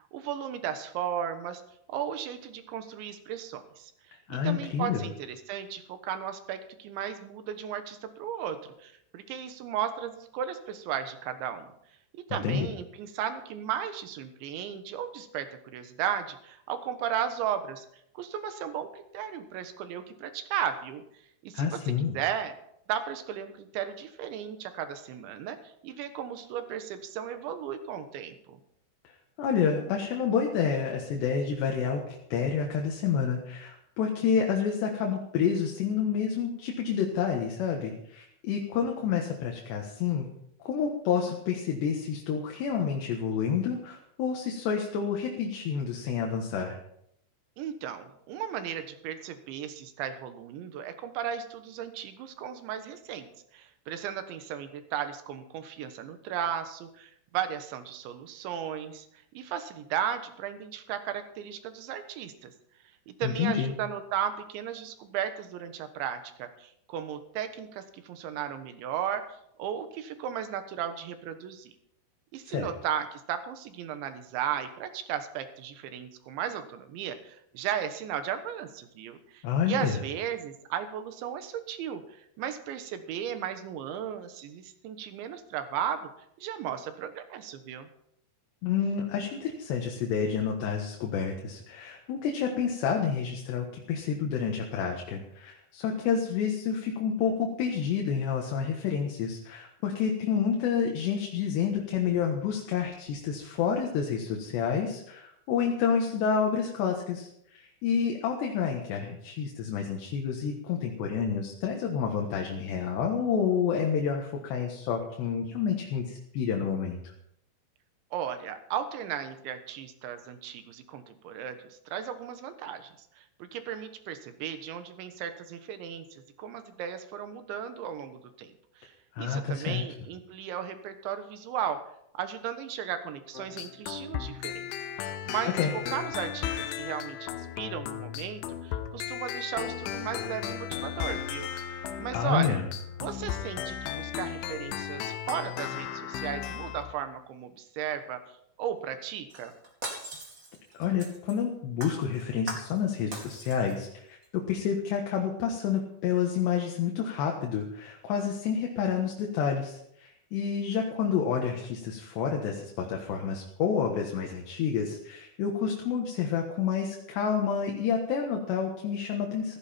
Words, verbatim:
o volume das formas ou o jeito de construir expressões. E Ah, também pode ser incrível. interessante focar no aspecto que mais muda de um artista para o outro, porque isso mostra as escolhas pessoais de cada um. E Entendi. também pensar no que mais te surpreende ou desperta curiosidade ao comparar as obras. Costuma ser um bom critério para escolher o que praticar, viu? E se Ah, você sim. quiser, dá para escolher um critério diferente a cada semana e ver como sua percepção evolui com o tempo. Olha, achei uma boa ideia essa ideia de variar o critério a cada semana, porque às vezes acabo preso assim no mesmo tipo de detalhe, sabe? E quando começo a praticar assim, como posso perceber se estou realmente evoluindo ou se só estou repetindo sem avançar? Então, uma maneira de perceber se está evoluindo é comparar estudos antigos com os mais recentes, prestando atenção em detalhes como confiança no traço, variação de soluções e facilidade para identificar características dos artistas. E também ajuda a Entendi. notar pequenas descobertas durante a prática, como técnicas que funcionaram melhor ou o que ficou mais natural de reproduzir. E se Certo. notar que está conseguindo analisar e praticar aspectos diferentes com mais autonomia, já é sinal de avanço, viu? E às Olha. vezes a evolução é sutil, mas perceber mais nuances e se sentir menos travado já mostra progresso, viu? Hum, acho interessante essa ideia de anotar as descobertas. Nunca tinha pensado em registrar o que percebo durante a prática. Só que às vezes eu fico um pouco perdido em relação a referências, porque tem muita gente dizendo que é melhor buscar artistas fora das redes sociais ou então estudar obras clássicas. E alternar entre artistas mais antigos e contemporâneos traz alguma vantagem real ou é melhor focar em só quem realmente me inspira no momento? Olha, alternar entre artistas antigos e contemporâneos traz algumas vantagens, porque permite perceber de onde vêm certas referências e como as ideias foram mudando ao longo do tempo. Ah, Isso tá certo. também amplia o repertório visual, ajudando a enxergar conexões entre estilos diferentes. Mas Ok. focar nos artistas que realmente inspiram no momento costuma deixar o estudo mais leve e motivador, viu? Mas olha, Olha, você sente que buscar referências fora das redes sociais muda a forma como observa ou pratica? olha, quando eu busco referências só nas redes sociais, eu percebo que acabo passando pelas imagens muito rápido, quase sem reparar nos detalhes. E já quando olho artistas fora dessas plataformas ou obras mais antigas, eu costumo observar com mais calma e até anotar o que me chama atenção.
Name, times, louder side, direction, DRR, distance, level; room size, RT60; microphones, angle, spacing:
voice 1, 0.1-1.6 1.9-11.7 12.1-17.9 18.2-21.0 21.4-21.8 22.1-22.5 22.9-28.6 39.0-39.1 47.6-53.3 53.5-62.5 63.1-69.2 69.6-71.7 72.3-86.1 86.4-87.9 118.1-128.5 128.8-128.9 129.2-131.8 132.2-134.7 135.0-142.6 143.0-148.2 148.6-149.5, right 9 dB, 75° right, 9 dB, 3.6 m, -35 dB
voice 2, 4.3-5.0 12.3-12.7 21.5-22.2 29.4-40.3 40.7-46.8 63.2-63.7 72.5-72.7 79.4-80.0 88.6-117.0 129.1-129.8 135.6-135.7 142.1-142.7 150.8-169.6, left 7 dB, 70° left, 1 dB, 3.5 m, -29 dB
sound 1, 133.3-146.9, left 10 dB, 90° left, 3.4 m, -36 dB
Shatter, 149.3-151.4 151.8-152.8 153.1-153.9 154.2-154.3, right 2 dB, 25° right, 1.9 m, -40 dB
15.5 x 15.5 x 4.4 m, 0.75 s
omnidirectional pair, 5.4 m